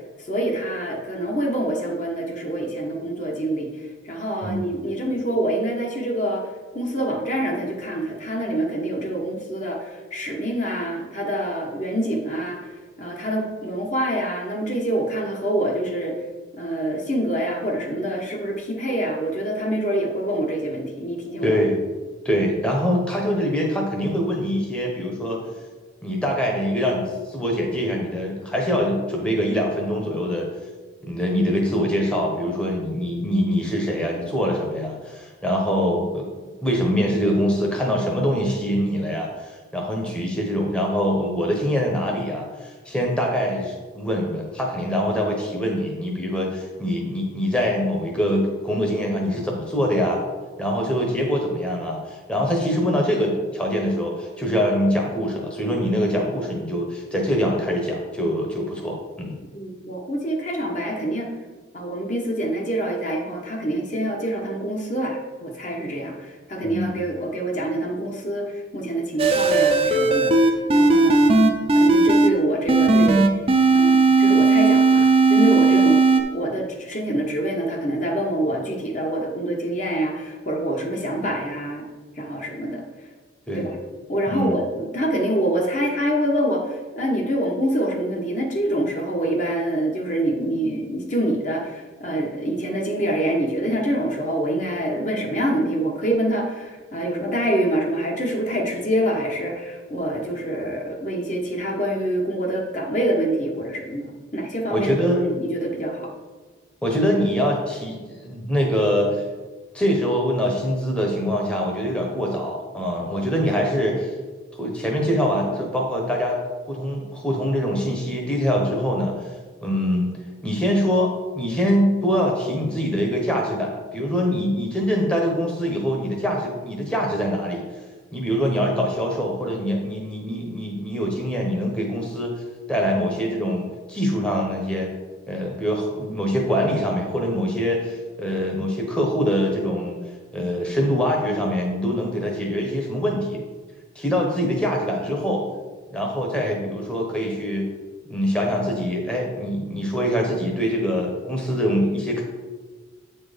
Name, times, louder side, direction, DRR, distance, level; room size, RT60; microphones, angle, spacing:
voice 1, 0.3-3.7 4.1-6.5 6.7-12.7 13.0-16.2 16.5-21.6 59.5-61.3 61.7-70.5 70.7-71.5 71.7-73.2 73.7-76.0 76.3-81.8 82.2-82.8 83.5-83.7 84.1-106.1, right 1 dB, 40° left, 0 dB, 1.1 m, -26 dB
voice 2, 21.4-21.8 22.2-25.4 26.0-30.5 31.0-36.3 36.6-50.2 50.6-59.4 66.6-67.0 83.5-83.7 84.3-84.6 104.7-105.3 106.8-109.2 109.7-114.1 114.5-116.4 116.7-119.1 119.6-120.1 120.4-127.6 128.1-132.3 132.7-134.9 135.3-140.0 140.3-143.4 143.9-145.4 145.9-147.7 148.1-152.2, equal, 5° left, -1 dB, 0.9 m, -24 dB
sound 1, 69.2-72.3 72.7-76.2, right 3 dB, 30° right, 0.6 m, -16 dB
8.3 x 4.4 x 5.1 m, 1.4 s
head